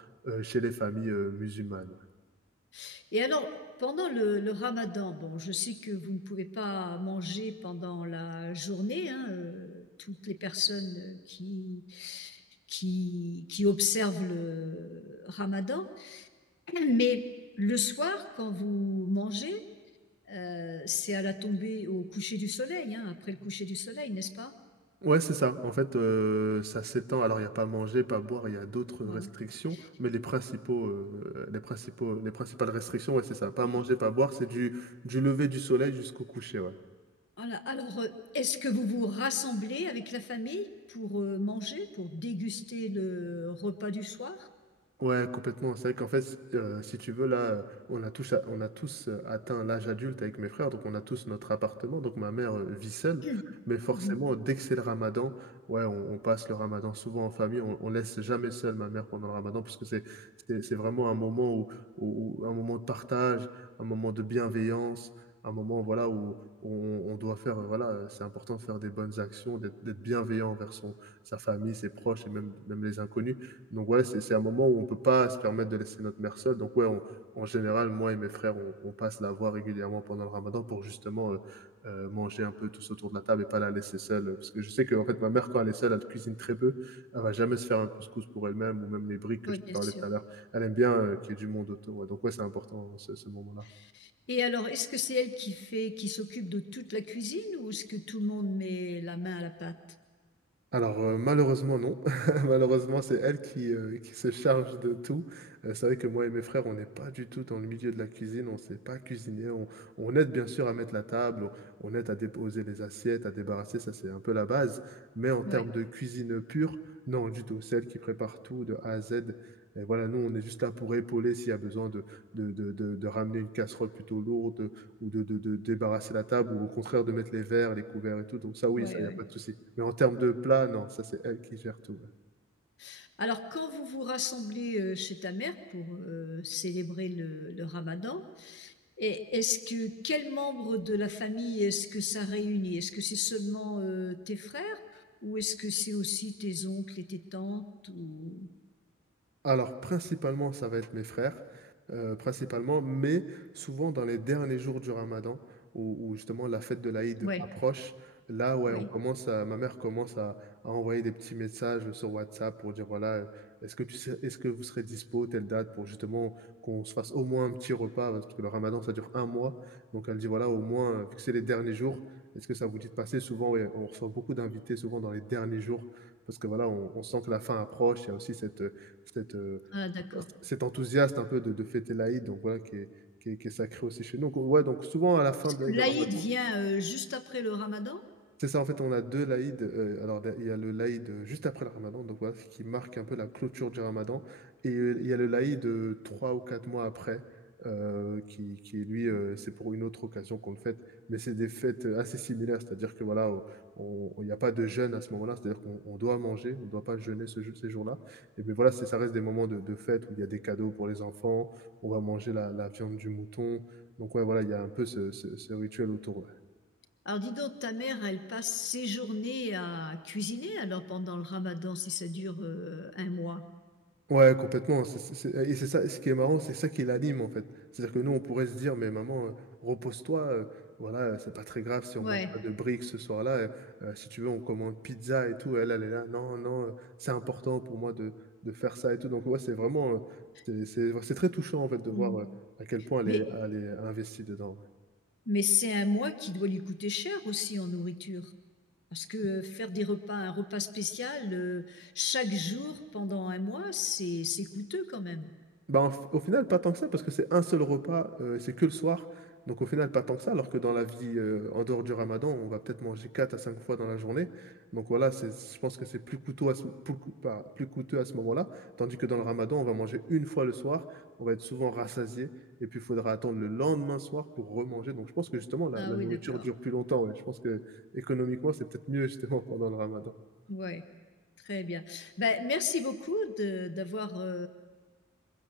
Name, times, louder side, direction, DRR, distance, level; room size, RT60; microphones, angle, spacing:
voice 1, 0.2-2.0 25.0-36.8 45.0-53.2 53.7-65.1 65.4-66.4 66.6-77.0 77.3-87.9 88.1-93.7 100.7-116.8 117.1-119.3 119.7-124.7 125.0-129.5 129.8-132.1 149.4-155.4 155.7-157.3 157.6-157.9 158.3-163.3 163.6-166.3 166.6-169.5 169.9-172.0 172.3-175.8 176.3-178.9 179.2-179.6 180.1-182.9 183.3-186.1 188.4-197.2 197.6-200.8 201.1-203.4 203.8-211.5 211.8-213.6 214.0-216.3 224.1-227.4 227.8-229.3 229.6-230.5 230.8-236.7 237.0-238.1 238.4-240.0 240.5-242.3 242.7-244.6 255.7-270.8 271.2-272.3 272.6-277.6 277.9-278.6 278.9-280.2, right 3 dB, 50° right, 11 dB, 1.0 m, -31 dB
voice 2, 2.7-3.5 3.8-12.4 12.7-16.3 16.7-17.2 17.6-19.6 20.3-24.5 29.0-29.3 29.7-29.8 33.6-33.8 37.4-44.5 53.2-53.4 53.9-54.2 89.5-90.0 93.6-99.8 115.4-115.6 128.8-129.2 132.8-148.5 157.2-157.4 158.7-158.9 179.7-180.3 185.7-188.0 217.0-223.4 232.0-232.3 241.9-242.2 243.0-243.2 245.3-248.3 248.9-255.3 275.7-276.5 280.5-280.8 281.4-284.5, left 3 dB, 60° left, 9 dB, 1.3 m, -33 dB
25.5 x 22.5 x 6.4 m, 1.5 s
head